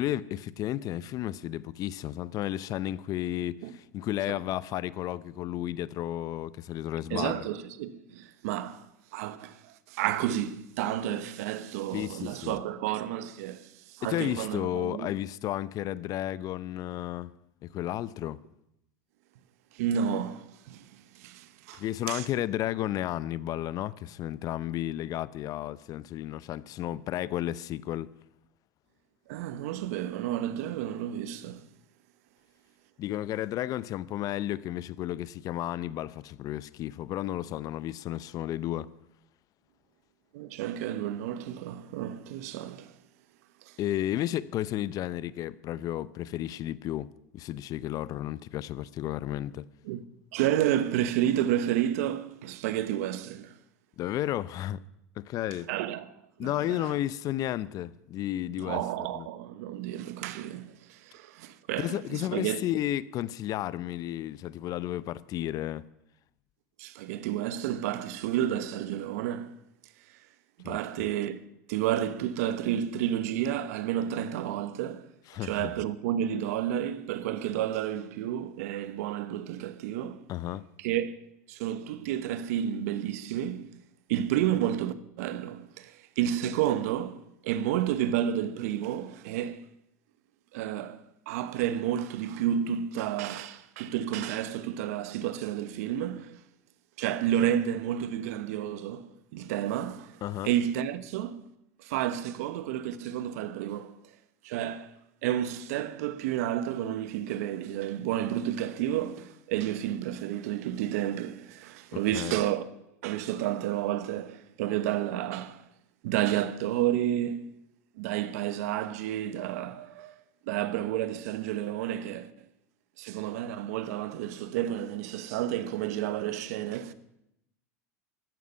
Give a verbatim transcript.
Lui effettivamente nel film si vede pochissimo, tanto nelle scene in cui, in cui lei aveva a fare i colloqui con lui dietro, che sta dietro le sbarre. Esatto, sì, sì. Ma ha, ha così tanto Sì, effetto sì, la sua sì. performance che E tu hai anche visto, hai quando... visto anche Red Dragon eh, e quell'altro? No. Perché sono anche Red Dragon e Hannibal, no? Che sono entrambi legati al Silenzio degli Innocenti, sono prequel e sequel. Ah, non lo sapevo, no, Red Dragon non l'ho visto. Dicono che Red Dragon sia un po' meglio e che invece quello che si chiama Hannibal faccia proprio schifo, però non lo so, non ho visto nessuno dei due. C'è anche Edward Norton qua, ah, interessante. E invece quali sono i generi che proprio preferisci di più, visto che dicevi che l'horror non ti piace particolarmente? Genere preferito preferito, spaghetti western. Davvero? Ok. Allora, No, io non ho mai visto niente di, di western. no, non dirlo così. Beh, Cosa, cosa spaghetti, sapresti consigliarmi di, cioè, tipo da dove partire? spaghetti western, parti subito da Sergio Leone, Certo. parti, ti guardi tutta la tri- trilogia almeno trenta volte, cioè per un pugno di dollari, per qualche dollaro in più, è il buono, il brutto e il cattivo, Ah, che sono tutti e tre film bellissimi. Il primo è molto bello, il secondo è molto più bello del primo e eh, apre molto di più tutta- tutto il contesto, tutta la situazione del film, cioè lo rende molto più grandioso il tema. E ah, il terzo fa il secondo quello che il secondo fa il primo, cioè è un step più in alto con ogni film che vedi. Cioè, il buono, il brutto e il cattivo è il mio film preferito di tutti i tempi. L'ho ok. visto, l'ho visto tante volte, proprio dalla- dagli attori, dai paesaggi, da- dalla bravura di Sergio Leone, che secondo me era molto avanti del suo tempo negli anni sessanta in come girava le scene.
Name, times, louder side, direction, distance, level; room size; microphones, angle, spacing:
voice 1, 0.0-7.4 11.9-12.6 14.0-17.3 17.6-18.4 21.7-28.1 33.0-38.9 43.8-49.7 54.0-54.8 55.2-55.7 56.4-58.8 59.1-59.3 61.8-65.8 70.6-71.1 75.3-75.7 80.3-80.6 100.2-100.5 111.9-112.4, left 13 dB, 45° left, 0.6 m, -33 dB
voice 2, 7.1-8.8 9.1-15.1 19.7-22.2 29.3-31.7 40.3-42.9 43.6-43.8 49.8-50.0 50.3-53.6 55.7-56.1 56.4-56.9 58.6-62.6 66.8-69.5 70.1-70.2 70.6-71.4 71.7-75.1 75.3-80.2 80.8-81.2 81.5-83.7 84.1-89.7 90.5-96.4 97.0-101.4 101.8-104.0 104.4-104.9 105.2-112.7 113.0-115.6 116.0-117.5 118.0-120.1 120.5-122.3 123.0-126.9, right 11 dB, 70° right, 1.1 m, -31 dB
14.5 x 14.0 x 5.7 m
hypercardioid pair, 95°, 8 cm